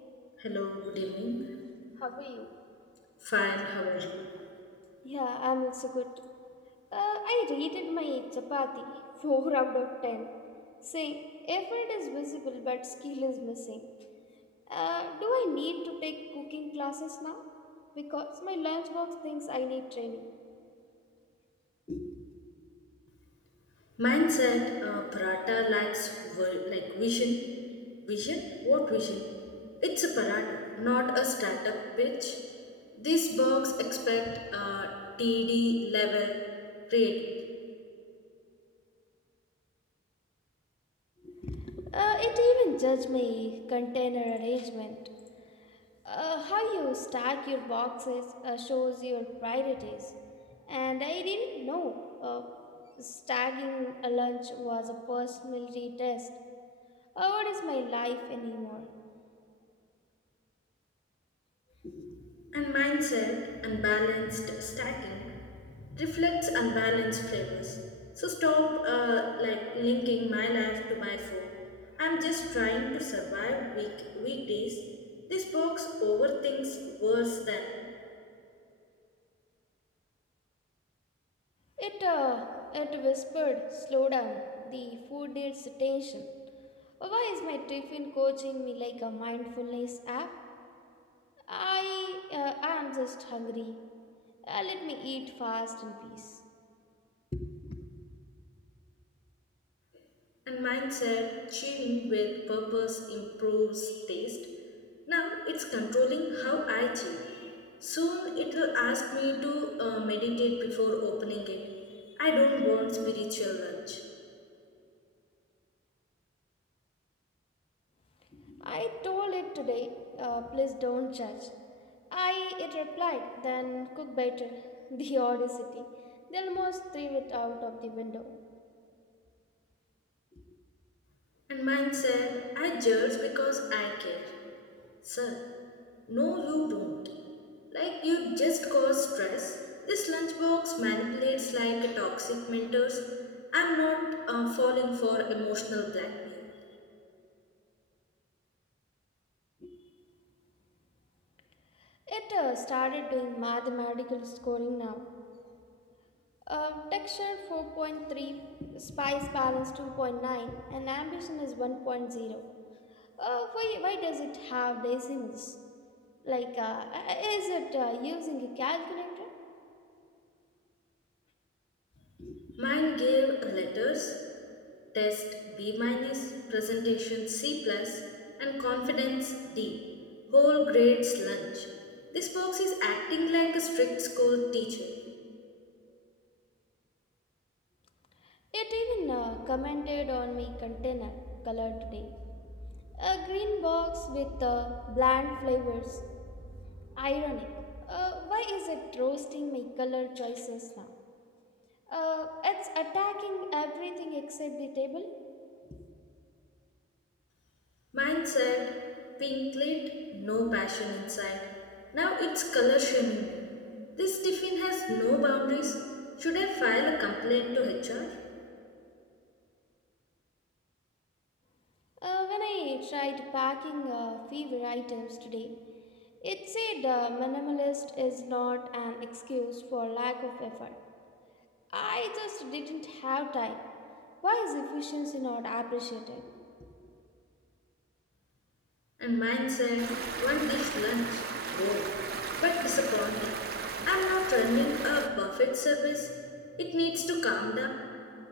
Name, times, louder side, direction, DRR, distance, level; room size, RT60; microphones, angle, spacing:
voice 1, 0.4-1.4 3.2-4.2 24.0-27.4 28.1-29.3 29.8-32.4 33.0-34.9 35.2-36.4 36.9-37.2 62.5-65.3 65.8-67.8 68.2-71.5 72.0-74.8 75.3-77.7 100.5-104.4 105.1-107.5 107.8-111.6 112.2-114.0 131.5-134.3 135.0-135.4 136.1-136.9 137.7-139.6 139.8-143.0 143.5-146.4 172.6-174.2 174.9-175.2 175.6-178.0 178.4-179.8 180.3-181.7 182.1-184.9 207.9-208.7 209.2-209.8 210.1-211.4 211.9-213.4 214.0-215.8 216.2-218.1 239.0-239.9 240.2-241.2 241.6-241.8 242.4-243.3 243.9-246.1 246.6-247.7, left 3 dB, 75° left, 5 dB, 0.8 m, -29 dB
voice 2, 2.0-2.5 5.0-6.1 6.9-10.3 10.9-11.2 11.4-13.9 14.7-17.4 18.0-20.2 21.9-22.1 41.2-45.0 46.0-50.0 50.7-51.9 52.2-52.4 53.0-56.2 57.2-58.9 61.8-62.6 81.8-82.5 82.7-84.4 84.6-86.2 87.0-90.3 91.5-93.7 94.5-96.2 97.3-97.8 118.4-119.9 120.2-121.5 122.1-124.6 124.9-125.8 126.3-128.4 149.6-149.7 152.1-155.0 156.5-162.4 163.2-165.5 166.2-169.3 172.2-172.6 188.5-191.2 191.4-192.1 193.0-196.0 197.0-197.4 197.9-200.9 201.9-205.1 222.0-225.5 226.2-230.7 231.7-233.6 234.2-236.4 236.8-236.9, left 3 dB, 30° left, 7 dB, 0.6 m, -33 dB
sound 1, 188.7-197.6, equal, ahead, 1.8 m, -46 dB
Stream, 239.8-245.1, right 5 dB, 55° right, 0.6 m, -36 dB
11.0 x 7.8 x 8.5 m, 2.7 s
head